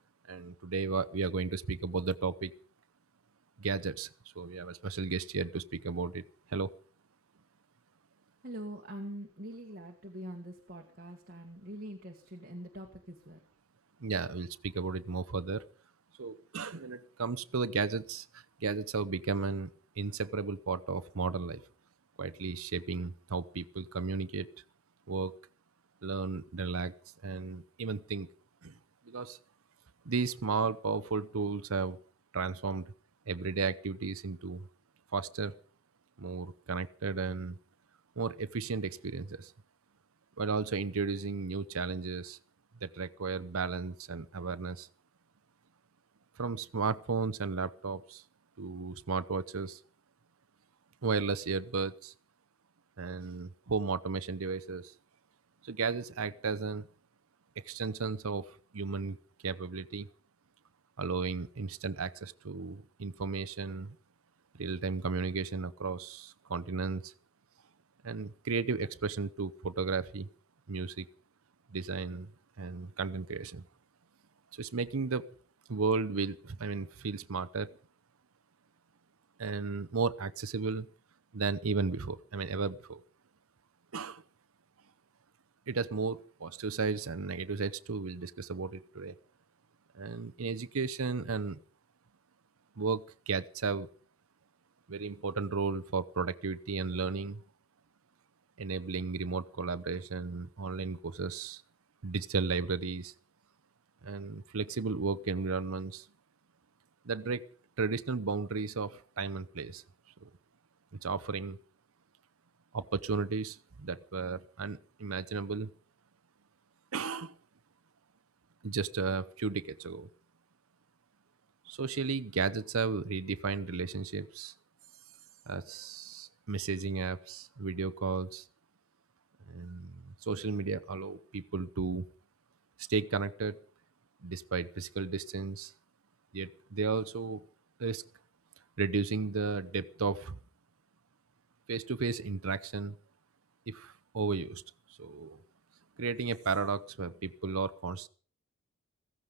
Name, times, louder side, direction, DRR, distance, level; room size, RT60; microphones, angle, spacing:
voice 1, 0.3-2.5 3.6-4.1 4.4-6.2 6.5-6.7 14.0-15.6 16.2-19.7 20.0-21.6 22.2-24.5 25.1-25.3 26.0-26.9 27.2-28.3 28.6-28.7 29.1-29.4 30.0-32.0 32.3-32.9 33.3-34.6 35.1-35.6 36.2-37.6 38.2-39.5 40.4-42.4 42.8-44.9 46.4-48.2 48.6-49.8 51.0-52.1 53.0-54.9 55.6-56.9 57.7-59.2 59.4-60.1 61.0-64.0 64.5-67.1 68.0-70.3 70.7-71.1 71.7-72.3 72.6-73.6 74.5-75.3 75.7-77.7 79.4-80.9 81.3-83.0 83.9-84.2 85.7-89.1 89.9-91.6 92.8-93.9 94.9-97.4 98.6-101.6 102.0-103.1 104.0-106.1 107.0-107.4 107.8-109.8 110.2-110.3 111.0-111.6 112.7-115.7 116.9-117.3 118.6-120.1 121.7-124.5 125.5-128.4 129.5-132.0 132.9-133.6 134.2-135.7 136.3-137.4 137.8-138.0 138.8-140.4 141.7-143.0 143.7-144.6 145.0-145.4 146.0-148.1, right 4 dB, 80° right, 15 dB, 0.8 m, -34 dB
voice 2, 8.4-13.5, equal, 45° right, 2 dB, 1.8 m, -44 dB
15.5 x 15.5 x 5.2 m, 0.43 s
head